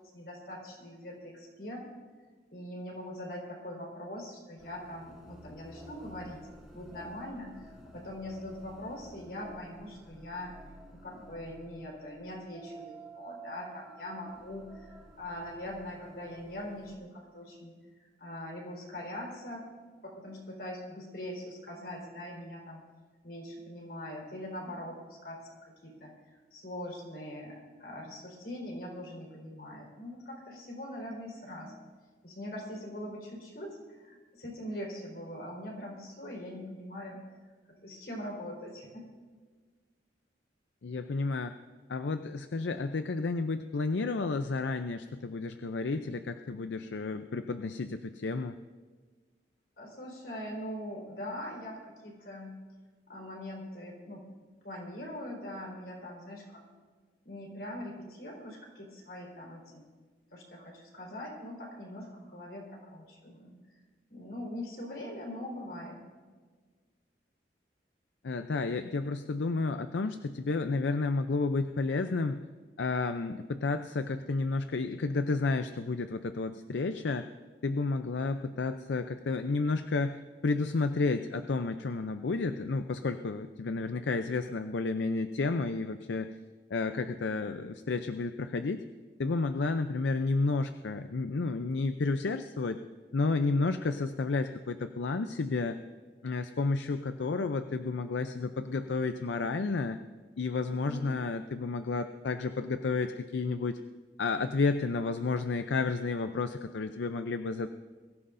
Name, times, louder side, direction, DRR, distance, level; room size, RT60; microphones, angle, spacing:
voice 1, 0.1-1.8 2.5-6.4 6.7-10.6 10.9-19.7 20.0-22.8 23.2-25.6 25.8-31.8 32.2-37.2 37.8-39.1 49.8-52.5 53.1-54.2 54.6-56.6 57.2-59.8 60.3-63.5 64.1-66.0 100.9-101.1, left 1 dB, 60° left, -1 dB, 4.4 m, -42 dB
sound 1, 4.6-17.0, right 2 dB, ahead, 2.6 m, -52 dB
voice 2, 40.8-41.5 41.9-48.6 68.2-72.4 72.8-77.3 77.6-86.3 86.7-88.8 89.2-92.8 93.1-95.8 96.2-100.0 100.4-103.8 104.2-107.7, left 3 dB, 80° left, 9 dB, 0.5 m, -31 dB
22.5 x 15.5 x 2.6 m, 1.5 s
head